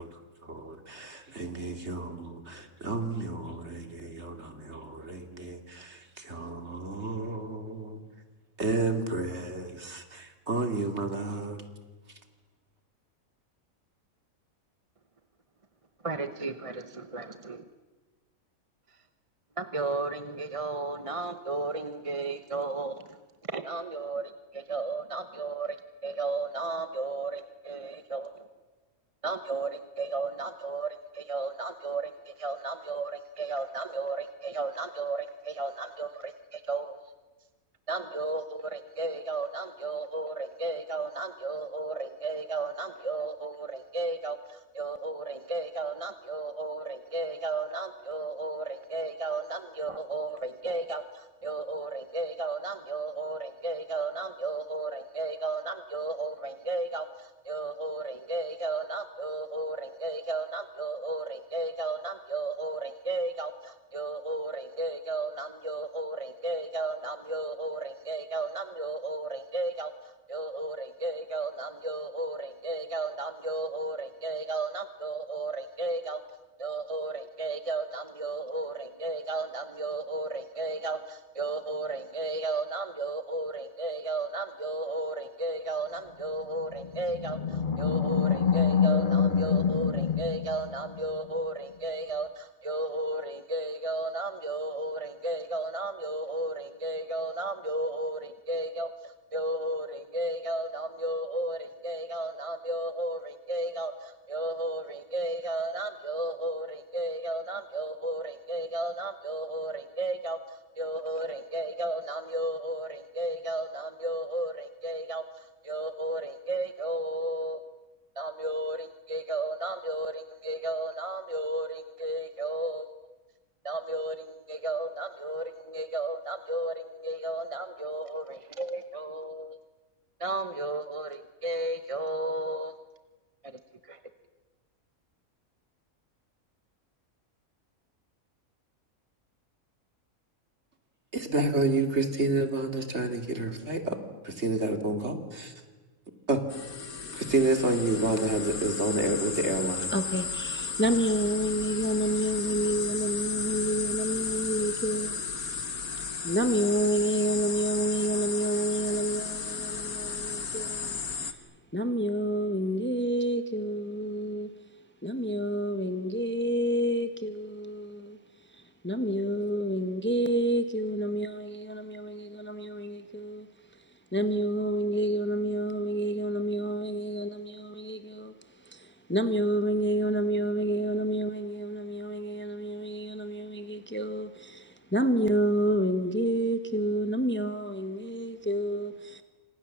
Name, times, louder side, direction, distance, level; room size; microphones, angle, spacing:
voice 1, 0.0-8.0 8.6-11.6 141.1-144.0 144.2-145.5 146.3-146.4 147.1-149.9, right 2 dB, 50° right, 2.8 m, -30 dB
voice 2, 16.0-17.7 19.6-23.2 23.5-28.5 29.2-37.0 37.9-76.2 76.6-117.6 118.2-122.9 123.6-129.6 130.2-132.7 133.4-133.5 133.8-134.0, right 2 dB, 25° right, 0.9 m, -34 dB
Animal, 86.6-91.2, left 6 dB, 40° left, 1.1 m, -26 dB
sound 1, 146.5-161.3, left 6 dB, 80° left, 2.0 m, -34 dB
voice 3, 149.9-155.7 156.2-161.3 161.7-164.5 165.0-168.2 168.5-173.5 174.1-178.3 178.6-189.2, right 1 dB, 10° left, 1.2 m, -29 dB
29.0 x 26.5 x 7.3 m
omnidirectional pair, 1.5 m